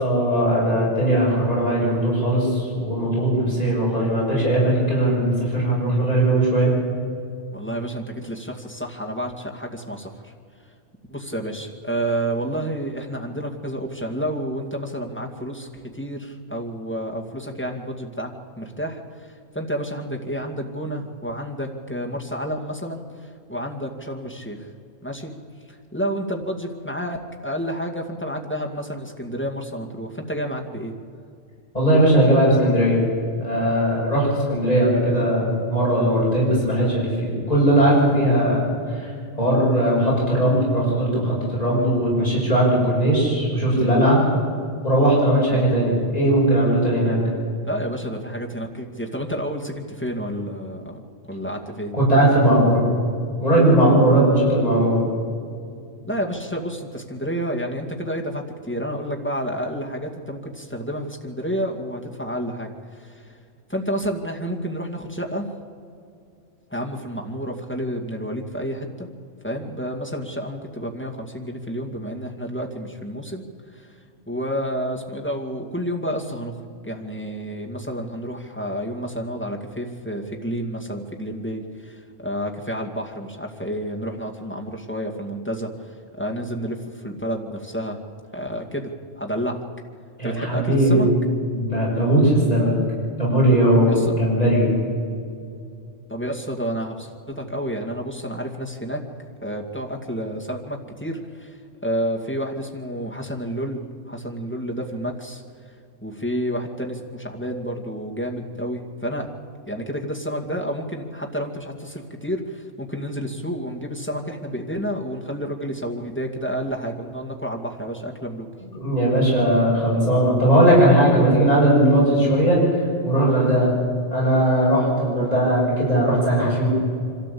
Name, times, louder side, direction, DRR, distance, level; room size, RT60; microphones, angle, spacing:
voice 1, 0.0-6.7 31.7-33.0 33.4-39.1 39.4-44.2 44.8-47.2 51.9-52.8 53.4-55.0 90.2-91.1 91.5-92.7 93.2-94.7 118.7-123.7 124.1-126.6, right 1 dB, 30° left, -6 dB, 8.2 m, -19 dB
voice 2, 7.5-10.3 11.1-18.3 18.6-24.7 25.0-25.3 25.7-27.2 27.4-30.9 45.5-45.7 47.6-52.0 53.9-54.8 56.0-63.4 63.7-65.5 66.7-69.1 69.4-73.4 73.7-74.0 74.3-88.0 88.3-89.6 90.2-91.1 93.9-94.2 96.1-99.0 99.4-105.4 106.0-109.3 109.7-118.5, equal, 10° left, 0 dB, 2.2 m, -30 dB
25.0 x 13.5 x 8.6 m, 2.4 s
omnidirectional pair, 1.3 m